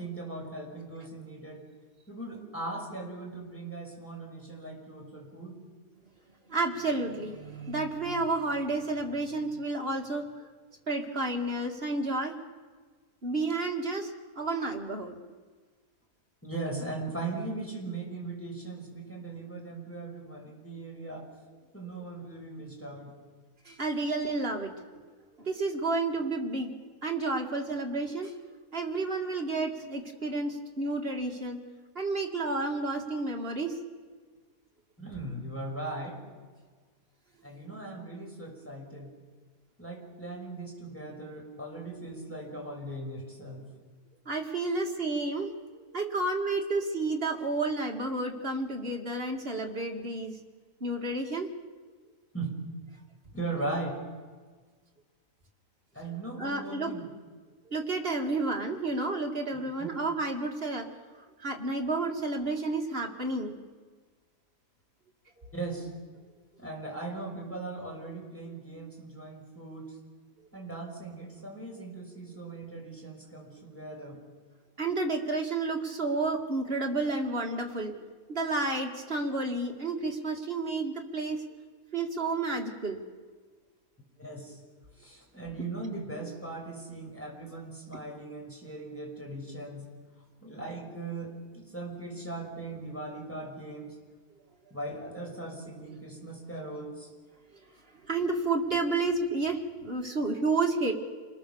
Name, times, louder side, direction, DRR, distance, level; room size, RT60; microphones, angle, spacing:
voice 1, 0.0-1.6 2.1-5.6 16.4-21.3 21.7-23.1 35.0-36.2 37.4-39.1 39.8-43.7 52.3-52.5 53.3-54.0 55.9-57.0 59.5-59.9 65.5-65.9 66.6-70.0 70.5-74.2 84.2-84.6 85.0-89.9 90.4-94.0 94.7-97.1, right 2 dB, 10° left, -1 dB, 5.9 m, -39 dB
voice 2, 6.5-10.5 10.9-12.4 13.2-15.2 23.7-24.7 25.4-26.7 27.0-31.6 32.0-33.8 44.3-50.4 50.8-51.5 56.4-56.9 57.6-60.9 61.4-63.5 65.4-65.5 69.6-69.8 74.8-81.4 81.9-83.0 98.1-100.9, right 3 dB, 35° right, 2 dB, 2.5 m, -31 dB
28.5 x 21.0 x 7.1 m, 1.5 s
omnidirectional pair, 1.7 m